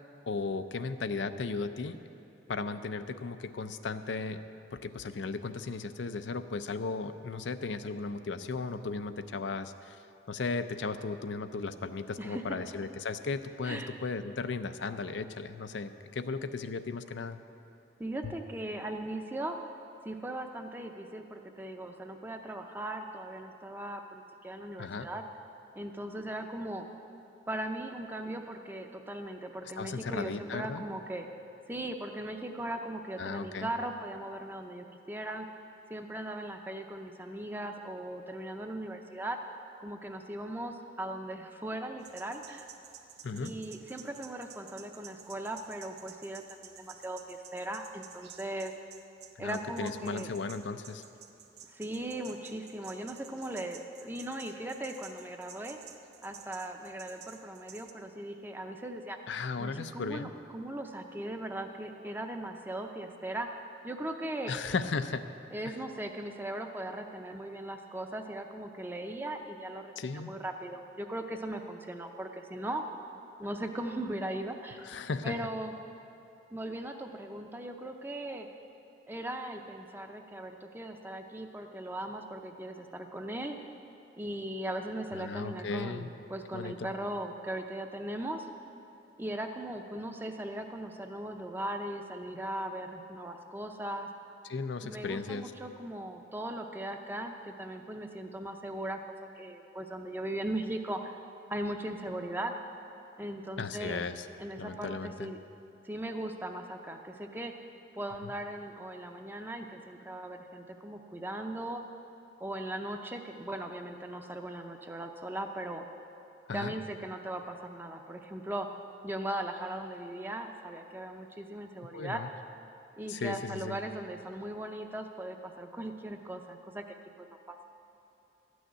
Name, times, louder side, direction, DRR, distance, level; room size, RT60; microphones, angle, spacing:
voice 1, 0.3-2.0 2.5-4.4 4.7-10.0 10.3-17.4 24.8-25.1 29.8-30.8 33.2-33.7 43.2-43.5 49.4-51.0 59.3-60.3 64.5-65.2 70.0-70.3 74.8-75.4 85.1-86.1 86.5-86.9 94.5-95.5 103.6-104.3 104.6-105.3 108.2-108.3 116.5-116.7 121.9-122.3 123.1-123.8, left 4 dB, 90° left, 10 dB, 0.5 m, -36 dB
voice 2, 12.2-12.6 13.6-13.9 18.0-19.6 20.0-25.2 25.7-26.9 27.5-31.3 31.7-35.5 35.9-39.4 39.8-42.6 43.4-48.7 49.4-50.3 51.7-55.8 56.2-59.2 59.6-63.5 63.8-64.5 65.5-72.8 73.4-75.0 75.2-75.7 76.5-78.5 79.1-83.6 84.2-88.5 89.2-94.1 94.8-99.0 99.3-101.2 101.5-102.6 103.2-104.0 104.4-105.4 105.8-107.5 107.9-111.8 112.4-115.8 116.5-118.7 119.0-122.2 123.0-126.8 127.2-127.6, right 1 dB, 10° right, 4 dB, 0.6 m, -38 dB
sound 1, 42.0-57.9, right 8 dB, 65° right, 0.7 m, -53 dB
12.5 x 6.3 x 9.3 m, 2.8 s
head